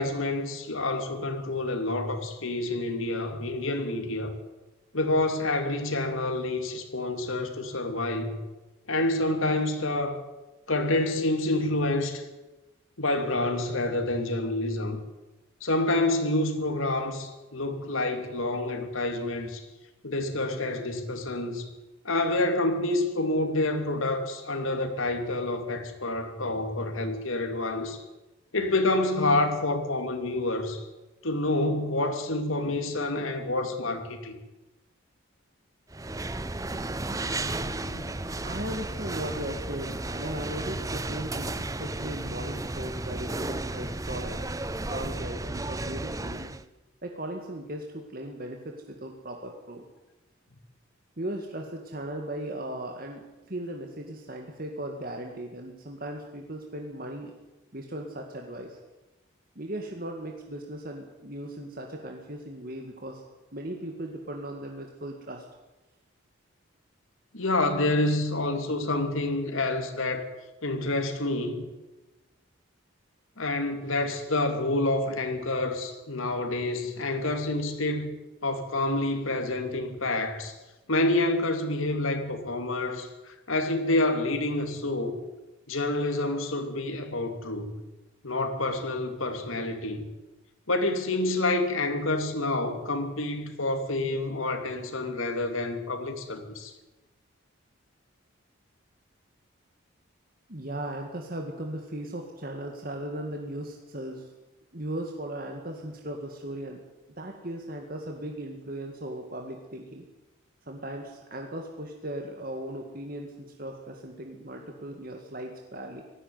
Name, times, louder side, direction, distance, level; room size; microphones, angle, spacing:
voice 1, 0.0-4.3 4.9-8.4 8.9-10.2 10.7-12.2 13.0-15.0 15.6-19.6 20.0-21.7 22.0-28.0 28.5-30.8 31.2-34.4 37.1-38.1 67.3-70.3 70.6-71.7 73.4-78.2 78.4-80.6 80.9-83.1 83.5-85.2 85.7-87.7 88.2-90.1 90.7-96.7, left 2 dB, 80° left, 2.8 m, -28 dB
sound 1, 35.9-46.6, right 2 dB, 15° right, 0.7 m, -33 dB
voice 2, 38.4-44.4 44.7-46.5 47.0-49.8 51.2-57.3 57.7-58.8 59.6-63.2 63.5-65.4 100.5-104.3 104.7-106.8 107.2-110.1 110.7-116.0, right 1 dB, 45° right, 2.0 m, -37 dB
18.5 x 15.0 x 9.6 m
head